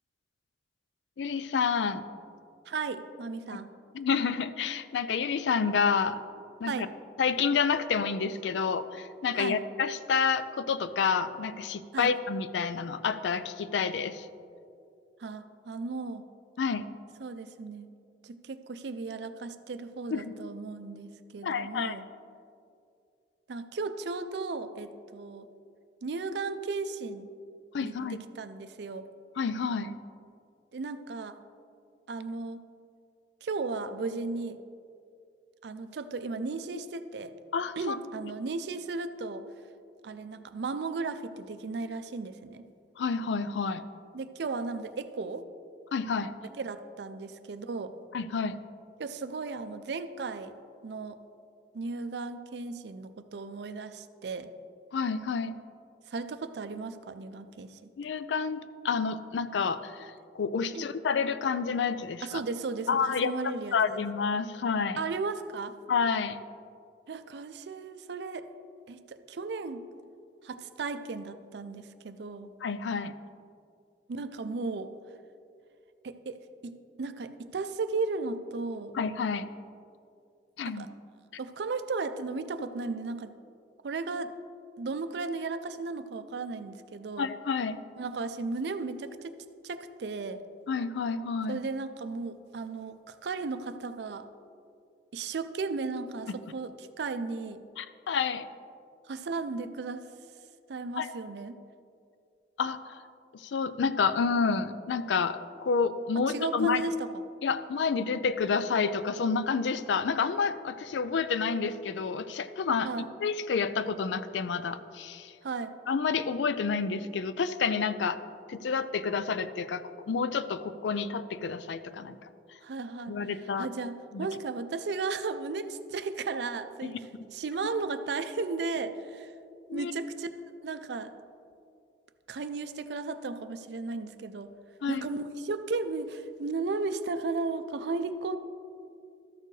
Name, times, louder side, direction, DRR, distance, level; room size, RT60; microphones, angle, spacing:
voice 1, 1.2-2.0 3.9-6.2 6.6-6.7 7.2-14.3 16.6-16.9 20.1-20.3 21.4-22.0 27.7-28.2 29.4-29.9 37.5-38.0 43.0-43.8 45.9-46.3 48.1-48.6 54.9-55.6 58.0-62.4 62.9-63.3 63.7-65.0 65.9-66.4 72.6-73.1 78.9-79.5 80.6-80.9 87.2-87.8 90.7-91.6 97.8-98.5 101.0-101.1 102.6-103.0 103.3-106.8 107.4-112.9 113.2-115.3 115.9-118.2 118.5-122.3 123.1-123.7 124.1-124.3 126.8-127.0 129.7-129.9 134.8-135.1, left 5 dB, 80° left, 13 dB, 0.4 m, -29 dB
voice 2, 2.7-3.7 6.7-6.9 9.4-9.6 11.9-12.1 15.2-16.3 17.2-17.9 18.2-22.1 23.5-25.5 26.0-27.3 27.8-29.1 30.7-31.4 32.1-32.6 33.4-34.6 35.6-37.3 37.8-39.5 40.0-42.6 44.1-45.5 46.6-47.9 49.0-50.5 50.8-51.2 51.7-54.5 56.1-57.9 60.7-60.8 62.2-64.0 65.0-65.7 67.1-68.5 68.9-69.8 70.4-72.5 74.1-74.9 76.0-76.4 76.6-79.0 80.7-80.9 81.4-83.3 83.8-84.3 84.8-87.3 88.0-90.4 91.5-94.3 95.1-97.6 99.1-100.0 100.7-101.5 106.3-107.1 112.8-113.1 115.4-115.7 122.6-123.1 123.6-127.0 127.3-129.3 129.7-130.3 130.6-131.1 132.3-134.5 134.9-138.4, right 4 dB, 65° right, 11 dB, 0.4 m, -35 dB
13.0 x 6.7 x 3.2 m, 2.4 s
head